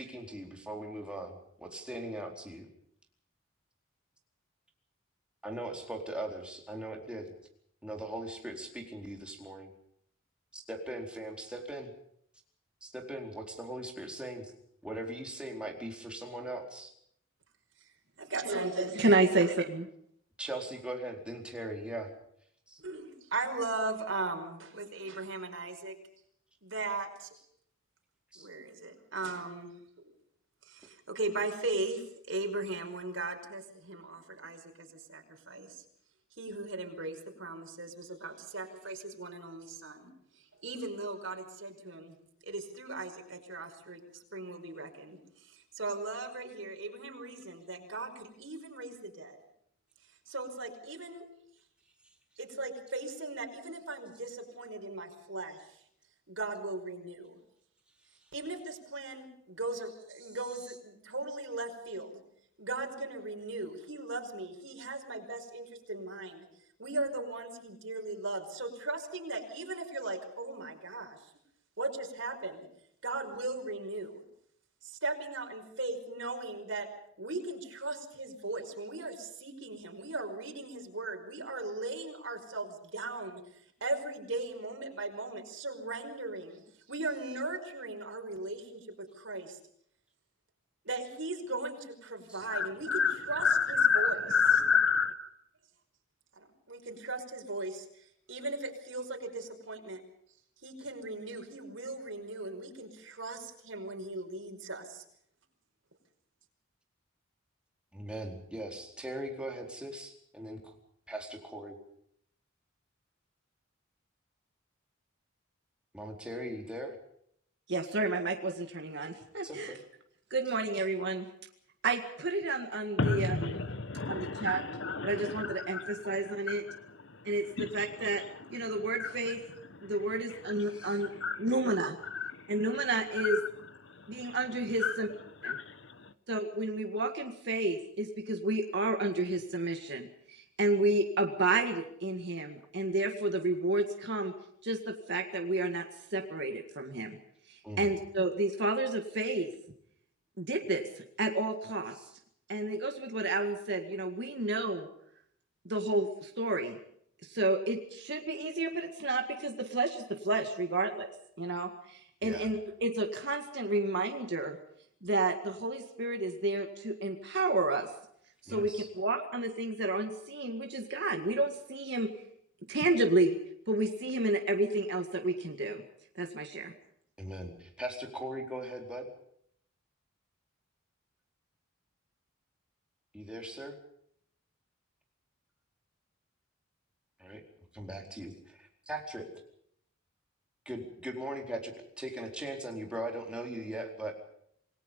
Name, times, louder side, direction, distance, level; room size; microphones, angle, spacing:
voice 1, 0.0-2.7 5.4-7.3 7.8-9.7 10.5-11.9 12.8-14.5 14.8-16.9 20.4-22.1 22.7-22.8 28.3-28.5 92.3-92.4 107.9-110.7 111.1-111.8 115.9-117.0 119.4-119.8 130.7-130.9 147.6-147.9 162.2-162.5 168.5-168.9 177.2-179.1 183.1-183.7 187.2-187.4 187.7-188.3 188.9-189.2 190.7-194.1, right 1 dB, 5° right, 4.3 m, -40 dB
voice 2, 18.2-19.5 22.8-26.0 26.6-27.4 28.4-30.1 30.7-35.8 36.4-40.1 40.6-42.1 42.4-44.0 44.3-49.4 50.3-51.3 52.4-55.6 56.3-57.4 58.3-62.2 62.6-66.5 66.8-71.3 71.8-72.7 73.0-74.2 74.8-76.9 77.2-83.4 83.8-86.6 86.9-89.6 90.9-95.1 96.3-100.0 100.6-105.0, right 2 dB, 75° right, 5.4 m, -38 dB
voice 3, 19.0-19.9 117.7-119.7 120.3-121.3 121.8-123.5 124.1-124.6 125.0-126.6 127.2-127.4 127.7-128.2 128.5-129.4 129.8-132.0 132.5-133.4 134.1-135.1 135.4-135.6 136.3-144.3 144.6-145.9 146.1-147.2 147.5-149.5 150.4-150.8 151.2-151.9 152.5-154.9 155.7-156.8 157.2-161.1 161.4-164.6 165.0-167.9 168.4-172.1 172.7-173.4 173.7-175.8 176.2-176.7, right 2 dB, 60° right, 2.0 m, -31 dB
voice 4, 92.5-95.1 123.0-126.1 126.5-128.5 129.0-129.3 129.8-131.4 132.0-132.5 133.2-133.5 133.8-134.4 134.8-135.0 135.4-136.1, left 6 dB, 65° left, 1.3 m, -31 dB
28.0 x 20.5 x 5.5 m
head